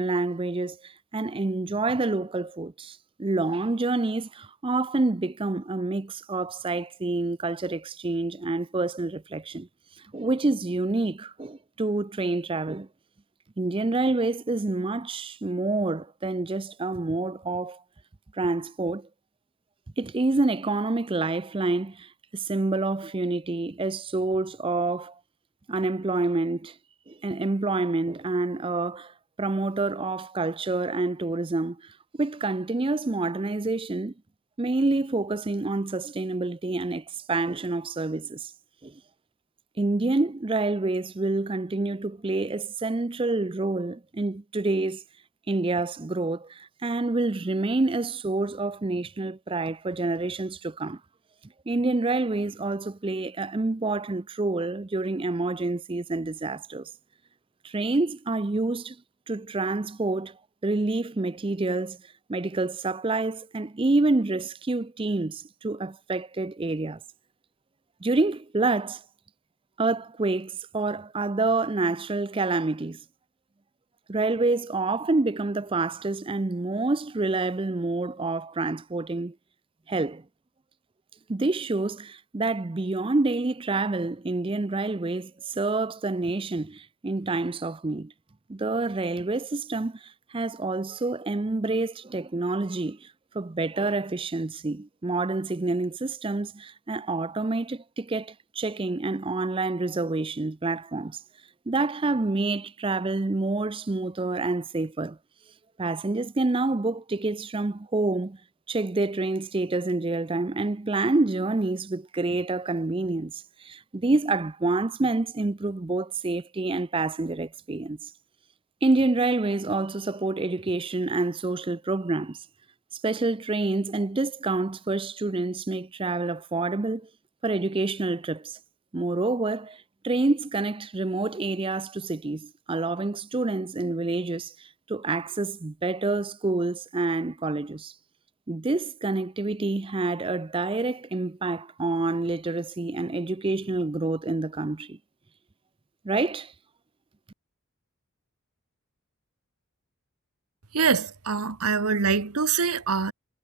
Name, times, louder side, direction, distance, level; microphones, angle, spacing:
voice 1, 0.0-9.7 10.0-12.9 13.6-17.8 18.3-19.1 20.0-25.2 25.7-26.8 27.1-34.1 34.6-38.5 38.8-39.0 39.8-45.0 45.5-51.0 51.7-56.9 57.6-59.0 59.3-67.0 68.0-69.0 69.8-73.0 74.1-79.3 79.9-80.2 81.3-88.1 88.5-101.2 101.7-105.2 105.8-108.4 108.7-118.1 118.8-122.5 122.9-127.1 127.4-128.6 128.9-138.0 138.5-145.0 146.0-146.5, right 2 dB, 25° right, 0.4 m, -28 dB
voice 2, 150.7-153.1, right 5 dB, 90° right, 1.1 m, -24 dB
head